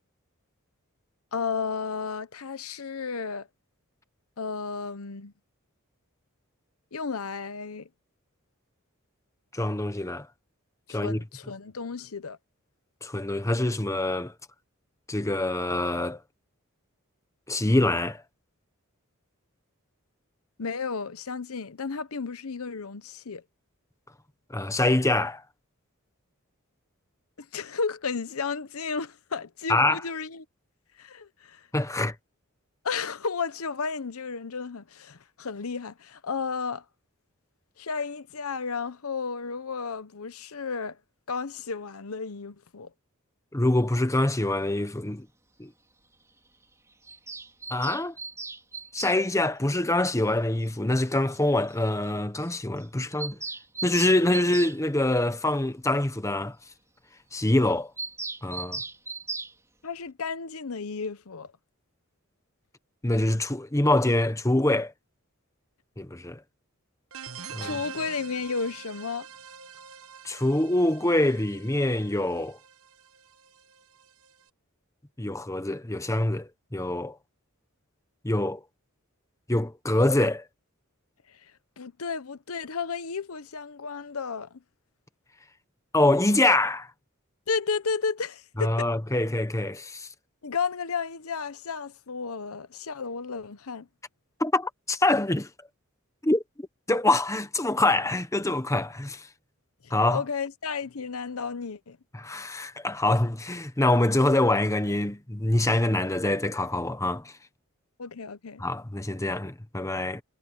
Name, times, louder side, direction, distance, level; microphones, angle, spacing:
voice 1, 1.3-3.5 4.4-5.3 6.9-7.9 10.9-12.4 20.6-23.4 27.4-30.4 31.0-31.6 32.8-36.8 37.8-41.0 41.3-42.9 59.8-61.5 67.6-69.3 81.8-84.6 87.5-88.9 90.4-93.9 99.8-102.0 108.0-108.6, left 5 dB, 75° left, 0.9 m, -33 dB
voice 2, 9.5-10.3 10.9-11.2 13.0-14.3 15.1-16.2 17.5-18.2 24.5-25.4 29.7-30.0 31.7-32.1 43.5-45.3 45.6-45.7 47.7-48.2 48.9-53.4 53.8-56.6 57.3-57.9 58.4-58.8 63.0-64.9 66.0-66.4 67.5-67.8 70.2-72.6 75.2-77.2 78.2-78.6 79.5-80.4 85.9-86.9 88.6-90.1 94.4-95.5 96.2-96.4 96.9-99.3 99.9-100.2 102.1-107.3 108.6-110.2, left 1 dB, 15° left, 1.1 m, -25 dB
Bird vocalization bird call bird song, 47.0-49.2 50.6-50.7 51.0-51.1 51.3-51.4 51.7-51.8 52.0-52.1 52.4-52.5 52.8-54.8 58.0-59.5, right 4 dB, 15° right, 4.4 m, -37 dB
sound 1, 67.1-74.4, right 6 dB, 70° right, 1.4 m, -45 dB
head